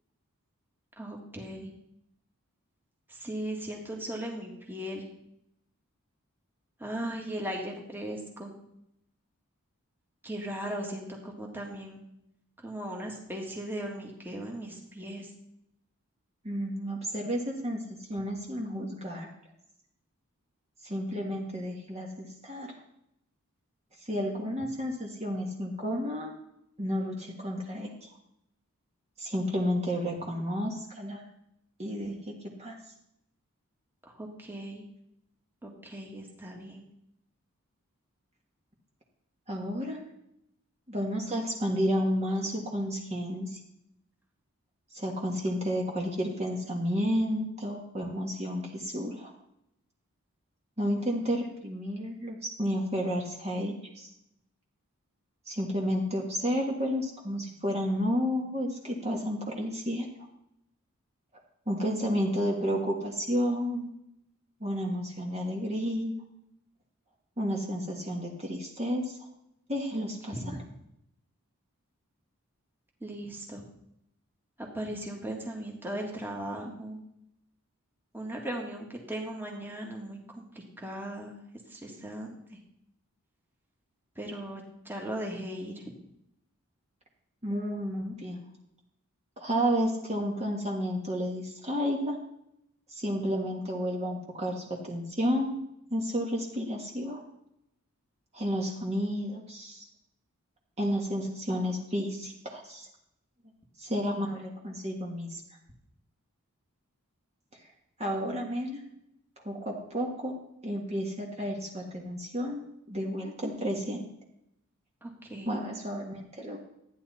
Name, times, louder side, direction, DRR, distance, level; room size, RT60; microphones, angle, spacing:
voice 1, 1.0-1.7 3.1-5.1 6.8-8.5 10.2-12.0 12.6-15.3 34.2-34.8 35.6-36.8 69.9-70.0 70.3-70.6 73.0-73.6 74.7-77.0 78.1-81.4 81.7-82.3 84.2-85.8 115.0-115.5, right 1 dB, 10° right, 0 dB, 1.8 m, -38 dB
voice 2, 16.4-19.3 20.8-22.8 24.0-26.4 26.8-28.1 29.2-31.2 31.8-32.8 39.5-40.0 40.9-43.6 44.9-49.3 50.8-54.1 55.4-60.1 61.7-63.9 64.6-66.1 67.4-69.2 69.7-70.6 87.4-88.5 89.4-92.2 92.9-95.6 95.9-97.2 98.3-99.9 100.8-102.9 103.8-105.4 108.0-108.8 109.4-110.3 110.6-114.1 115.4-116.6, equal, 30° right, -1 dB, 1.6 m, -31 dB
13.5 x 9.8 x 4.2 m, 0.79 s
head